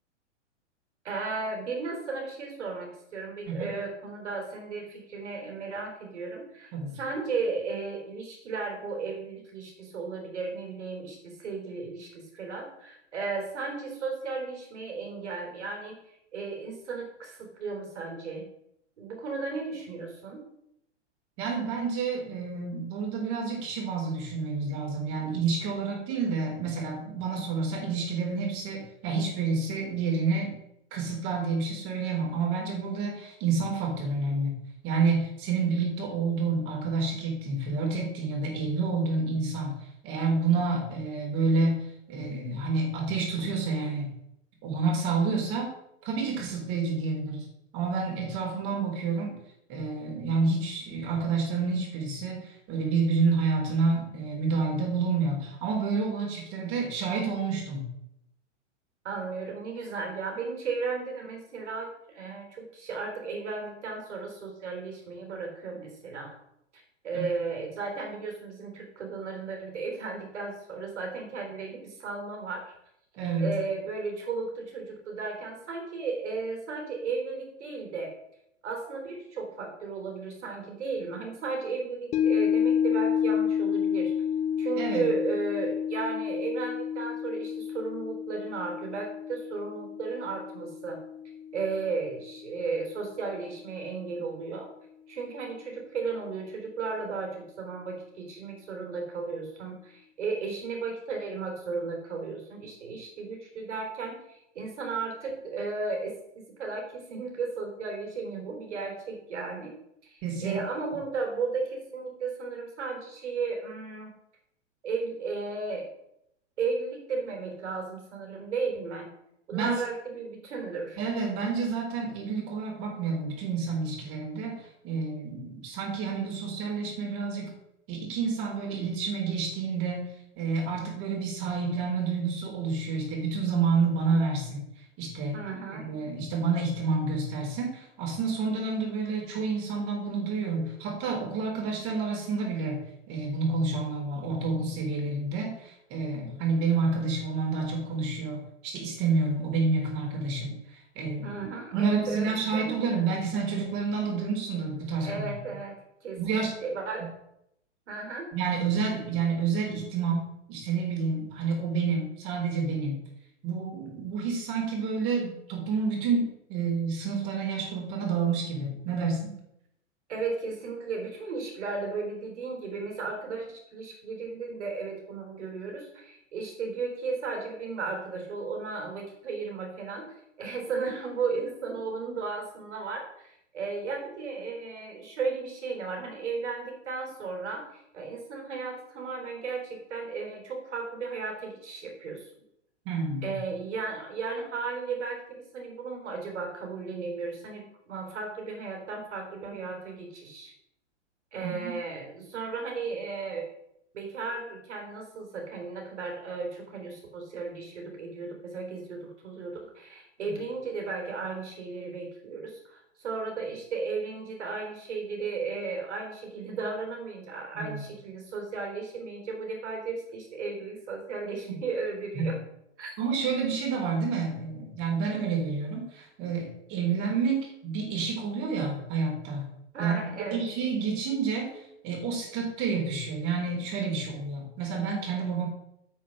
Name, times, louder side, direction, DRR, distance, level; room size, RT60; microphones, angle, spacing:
voice 1, 1.0-6.7 7.0-16.0 16.3-18.5 19.0-20.4 59.0-66.3 66.7-72.7 73.4-78.1 78.6-84.1 84.6-91.0 91.5-94.7 95.1-109.7 110.0-114.1 114.8-115.9 116.6-119.1 119.5-121.0 135.3-135.9 151.2-152.8 155.0-157.1 157.9-158.3 170.1-180.1 180.4-192.3 193.2-200.5 201.3-203.5 203.9-222.4 222.8-222.9 229.7-230.4, right 4 dB, 70° right, 2 dB, 3.9 m, -35 dB
voice 2, 21.4-30.5 30.9-34.6 34.8-39.8 40.0-44.1 44.6-45.7 46.0-47.5 47.7-49.3 49.7-57.9 67.1-67.2 73.2-73.5 84.8-85.1 110.2-110.6 119.5-119.8 121.0-127.5 127.9-134.6 135.0-135.4 135.8-142.8 143.1-150.5 151.0-151.3 151.7-155.1 156.2-156.5 158.3-163.0 163.4-169.3 192.9-193.3 201.4-201.8 210.3-210.4 217.5-217.8 222.1-222.3 223.0-229.5 229.8-231.5 231.8-235.5, right 4 dB, 40° right, 0 dB, 3.9 m, -29 dB
sound 1, 82.1-92.5 92.9-93.0, left 8 dB, 20° left, 0.7 m, -30 dB
8.4 x 6.5 x 6.3 m, 0.78 s
hypercardioid pair, 120°, 36 cm